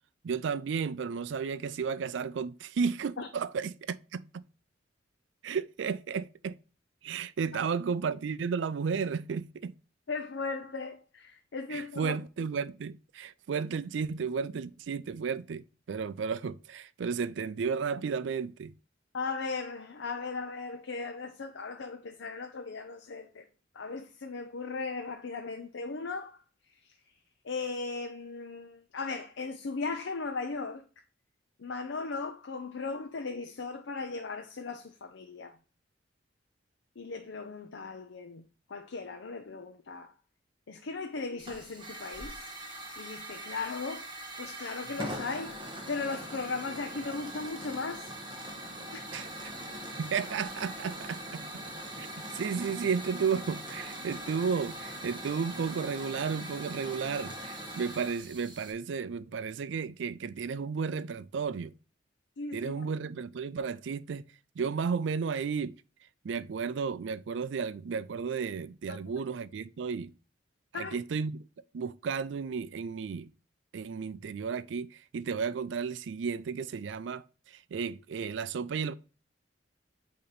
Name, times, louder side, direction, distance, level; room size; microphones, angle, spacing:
voice 1, 0.2-3.7 4.1-4.4 5.4-6.6 7.0-9.7 11.7-18.7 49.1-49.3 50.0-51.4 52.0-52.1 52.3-61.7 62.5-64.2 64.6-65.7 66.2-70.1 70.7-71.4 71.7-73.3 73.7-78.9, right 6 dB, 70° right, 0.4 m, -33 dB
voice 2, 10.1-12.2 19.1-23.5 23.7-26.4 27.4-30.8 31.6-35.6 37.0-40.1 40.7-42.5 43.0-44.1 44.4-48.1 48.9-49.3 62.4-62.8 68.9-69.0 70.7-71.0, left 4 dB, 75° left, 0.6 m, -37 dB
Hiss / Fire, 41.4-58.7, right 1 dB, 25° right, 1.4 m, -42 dB
8.4 x 2.9 x 4.0 m
head